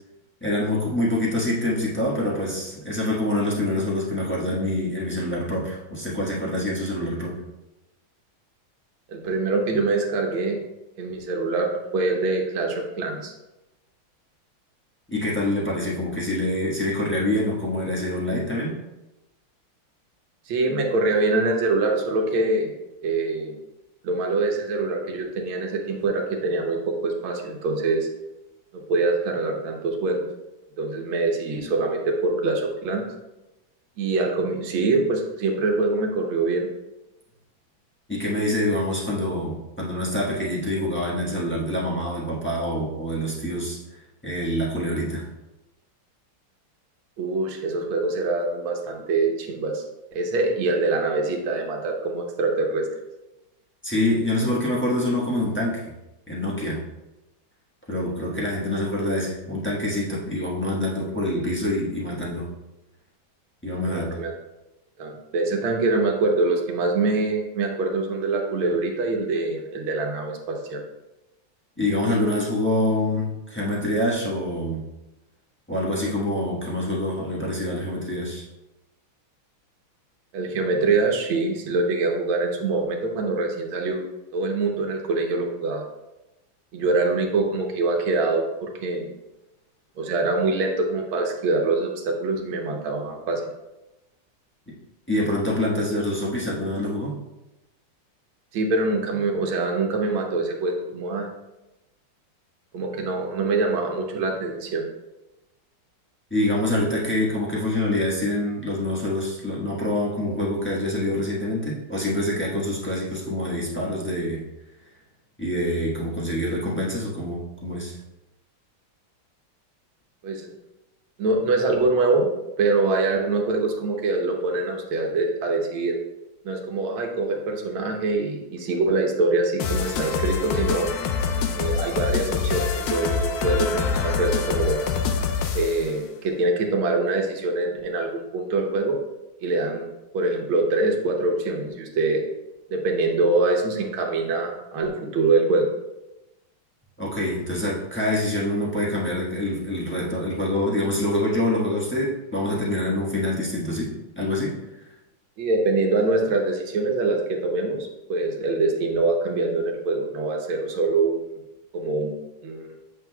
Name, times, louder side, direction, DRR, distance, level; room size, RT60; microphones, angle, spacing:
voice 1, 0.4-7.4 15.1-18.7 38.1-43.8 44.2-45.2 53.8-55.9 56.3-56.8 57.9-62.5 63.6-64.2 71.8-74.8 75.7-78.4 95.1-97.2 106.3-114.4 115.4-118.0 147.0-154.5, left 1 dB, 10° left, -6 dB, 0.9 m, -26 dB
voice 2, 9.1-10.6 11.0-13.3 20.5-22.7 23.0-23.5 24.0-28.1 28.9-30.2 30.8-33.0 34.0-36.7 47.2-49.8 50.1-52.9 63.8-64.3 65.0-70.8 80.3-84.0 84.3-85.8 86.7-89.1 90.0-93.4 98.5-101.3 102.7-104.8 120.2-120.5 121.2-122.3 122.6-126.0 126.4-130.9 131.6-134.8 135.5-139.0 139.4-139.9 140.1-142.2 142.7-145.7 155.4-157.8 158.1-161.2 161.7-162.1 162.4-162.8, right 3 dB, 80° right, 1 dB, 1.8 m, -24 dB
sound 1, 129.6-135.9, left 5 dB, 75° left, 0.9 m, -25 dB
7.7 x 6.2 x 2.3 m, 0.97 s
omnidirectional pair, 2.2 m